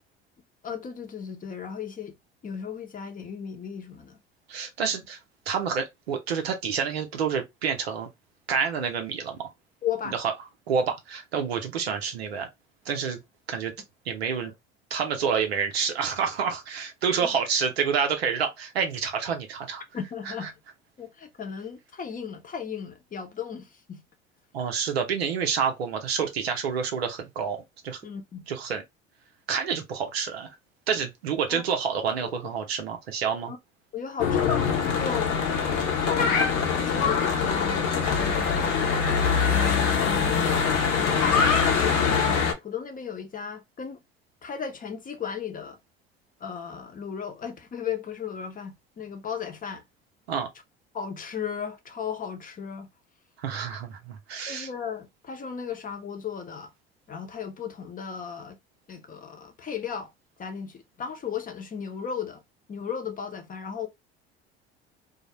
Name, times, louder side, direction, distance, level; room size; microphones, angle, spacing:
voice 1, 0.6-2.2 2.4-4.2 9.8-10.2 17.2-17.3 19.9-20.5 21.0-24.0 28.0-28.4 31.5-31.6 32.2-32.3 33.2-33.6 33.9-34.6 35.0-35.3 36.0-36.5 36.7-39.1 39.8-40.5 41.6-44.0 44.4-45.8 46.4-49.8 50.9-52.9 54.5-56.7 57.1-58.6 58.9-60.1 60.4-62.4 62.7-63.9, left 7 dB, 30° left, 0.6 m, -35 dB
voice 2, 4.5-5.2 5.5-8.1 8.5-9.5 10.1-10.2 10.7-12.5 12.9-13.2 13.5-13.7 14.1-14.5 14.9-19.8 20.3-20.5 24.5-27.6 27.8-28.0 28.5-28.8 29.5-30.6 30.9-33.5 50.3-50.5 53.4-54.7, right 6 dB, 85° right, 0.6 m, -28 dB
Church bell / Traffic noise roadway noise, 34.2-42.5, left 6 dB, 60° left, 0.7 m, -23 dB
2.4 x 2.0 x 2.8 m
hypercardioid pair, 65°, 30 cm